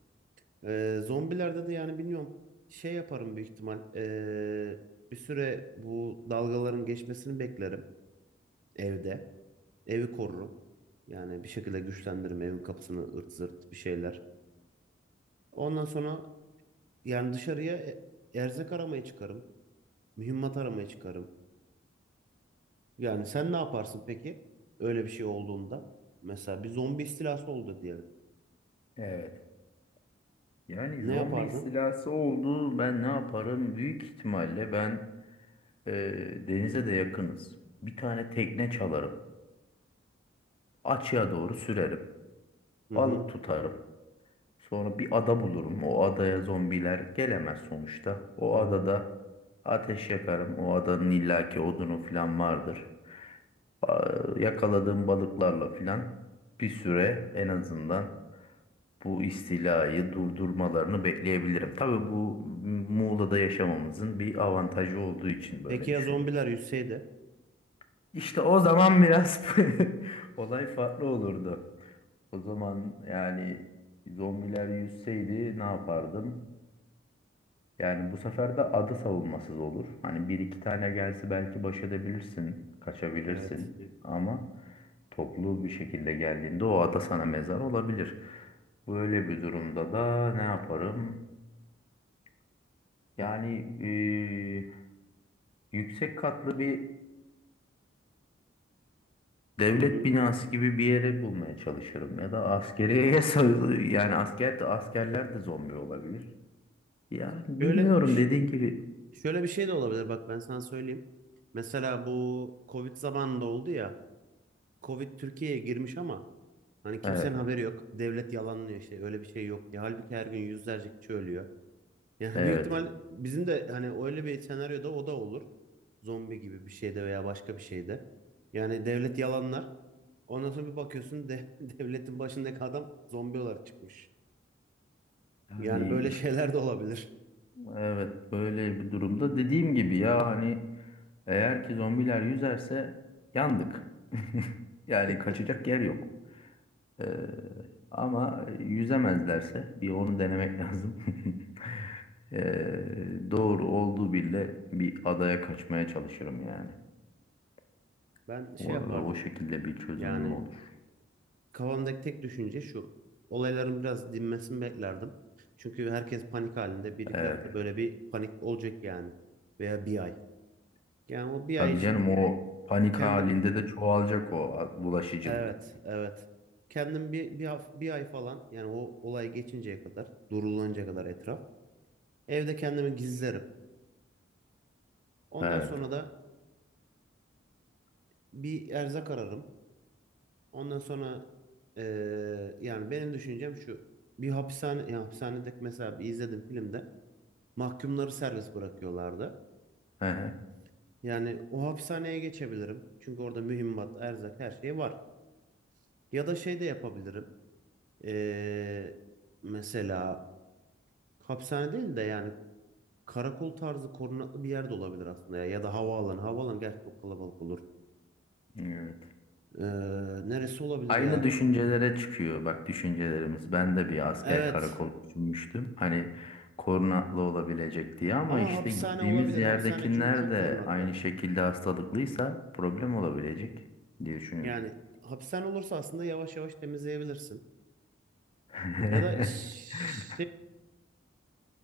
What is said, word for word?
Ee, zombilerde de yani bilmiyorum şey yaparım büyük ihtimal. Ee, bir süre bu dalgaların geçmesini beklerim evde. Evi korurum. Yani bir şekilde güçlendiririm evin kapısını ırt zırt bir şeyler. Ondan sonra yani dışarıya e- erzak aramaya çıkarım. Mühimmat aramaya çıkarım. Yani sen ne yaparsın peki? Öyle bir şey olduğunda. Mesela bir zombi istilası oldu diyelim. Evet. Yani Ne zombi yapardın? istilası oldu. Ben ne yaparım? Büyük ihtimalle ben e, denize de yakınız. Bir tane tekne çalarım. Açığa doğru sürerim. Hı Balık hı. tutarım. Sonra bir ada bulurum. O adaya zombiler gelemez sonuçta. O adada ateş yakarım. O adanın illaki odunu falan vardır. Aa, Yakaladığım balıklarla falan bir süre en azından bu istilayı durdurmalarını bekleyebilirim. Tabii bu Muğla'da yaşamamızın bir avantajı olduğu için böyle Peki ya düşünüyorum. zombiler yüzseydi? İşte o zaman biraz olay farklı olurdu. O zaman yani zombiler yüzseydi ne yapardım? Yani bu sefer de adı savunmasız olur. Hani bir iki tane gelse belki baş edebilirsin, Evet. kaçabilirsin. Ama toplu bir şekilde geldiğinde o ada sana mezar olabilir. Böyle bir durumda da ne yaparım? Yani eee, yüksek katlı bir Hı devlet hı. binası gibi bir yere bulmaya çalışırım. Ya da askeriye sığ- yani asker de askerler de zombi olabilir. Yani Şöyle bilmiyorum ş- dediğin gibi. şöyle bir şey de olabilir bak ben sana söyleyeyim. Mesela bu Covid zamanında oldu ya. Covid Türkiye'ye girmiş ama hani kimsenin Evet, haberi yok. Devlet yalanlıyor işte öyle bir şey yok diye. Halbuki her gün yüzlerce kişi ölüyor. Yani büyük evet. ihtimal bizim de hani öyle bir senaryoda o da olur. Zombi gibi bir şeyde veya başka bir şeyde. Yani devlet yalanlar. Ondan sonra bir bakıyorsun de, devletin başındaki adam zombi olarak çıkmış. Yani Yani böyle şeyler de olabilir. evet böyle bir durumda dediğim gibi ya hani eğer ki zombiler yüzerse yandık. Yani kaçacak yer yok. Ee, Ama yüzemezlerse bir onu denemek lazım. Ee, doğru olduğu bile bir adaya kaçmaya çalışırım yani. Ben O, şey o yapardım. şekilde bir çözümüm Yani olur. kafamdaki tek düşünce şu. Olayların biraz dinmesini beklerdim. Çünkü herkes panik halinde. Bir iki hafta Evet. böyle bir panik olacak yani. Veya bir ay. Yani o bir ay Tabii canım için o panik kendim halinde de çoğalacak o bulaşıcılık. evet evet kendim bir, bir, haf- bir ay falan yani o olay geçinceye kadar durulunca kadar etraf evde kendimi gizlerim. Ondan Evet. sonra da bir erzak ararım. Ondan sonra eee, yani benim düşüncem şu. Bir hapishane, yani hapishanede mesela bir izledim filmde mahkumları serbest bırakıyorlardı. He he. Yani o hapishaneye geçebilirim. Çünkü orada mühimmat, erzak her şey var. Ya da şey de yapabilirim. Eee, mesela hapishane değil de yani karakol tarzı korunaklı bir yerde olabilir aslında ya. Ya da havaalanı. Havaalanı gerçekten çok kalabalık olur. Evet. Eee, neresi olabilir Aynı ya? düşüncelere çıkıyor bak düşüncelerimiz. Ben de bir asker Evet. karakol düşünmüştüm. Hani korunaklı olabilecek diye ama Ama işte hapishane gittiğimiz olabilir. Hapishane çünkü yerdekiler çok de aynı korunaklı. şekilde hastalıklıysa problem olabilecek diye düşünüyorum. Yani hapishane olursa aslında yavaş yavaş temizleyebilirsin. Ya da şey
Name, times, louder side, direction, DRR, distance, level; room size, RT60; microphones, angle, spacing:
voice 1, 0.6-2.3 2.7-4.8 5.1-7.8 8.8-9.2 9.9-10.5 11.1-14.2 15.5-16.3 17.0-17.9 18.3-19.4 20.2-21.3 23.0-24.3 24.8-25.8 26.2-28.0 31.0-31.7 42.9-43.2 48.5-48.9 65.7-67.0 83.3-83.5 99.7-100.1 107.6-108.1 109.2-111.0 111.5-113.9 114.8-116.2 116.8-121.5 122.2-125.4 126.0-128.0 128.5-129.6 130.3-132.9 133.1-134.1 135.6-137.1 158.3-159.2 160.0-160.4 161.5-162.9 163.3-165.1 165.6-169.1 169.6-170.1 171.1-172.0 173.0-173.3 175.2-175.6 175.8-176.1 176.7-180.1 180.3-181.4 182.3-183.4 185.3-186.1 188.3-189.4 190.5-191.2 191.8-193.8 194.2-196.8 197.6-199.3 201.0-204.9 206.1-207.2 208.0-208.9 209.4-210.2 211.2-212.3 213.1-216.7 217.0-217.6 219.5-221.2 224.2-224.7 228.3-230.9 234.4-234.7 235.0-237.4 238.9-240.2, right 4 dB, 45° right, 12 dB, 0.4 m, -35 dB
voice 2, 29.0-29.3 30.7-35.0 35.9-37.4 37.8-39.1 40.8-42.0 42.9-43.8 44.7-49.0 49.6-53.4 53.8-56.1 56.6-58.1 59.0-66.1 68.1-71.9 72.3-73.6 74.1-76.4 77.8-84.4 84.7-84.8 85.2-88.5 88.9-91.2 93.2-94.8 95.7-96.8 99.6-106.2 107.1-108.7 117.0-117.3 122.3-122.6 135.5-136.1 137.6-140.6 141.3-142.9 143.3-143.8 144.1-144.5 144.9-146.0 147.0-147.7 147.9-152.0 152.3-156.7 158.6-160.5 167.1-167.4 171.6-172.4 172.7-175.4 185.4-185.7 200.0-200.3 218.6-218.9 220.9-224.9 225.1-233.5 234.0-234.5 238.5-239.3 239.7-240.2, left 3 dB, 30° left, 10 dB, 0.4 m, -30 dB
7.2 x 5.7 x 5.0 m, 1.1 s
head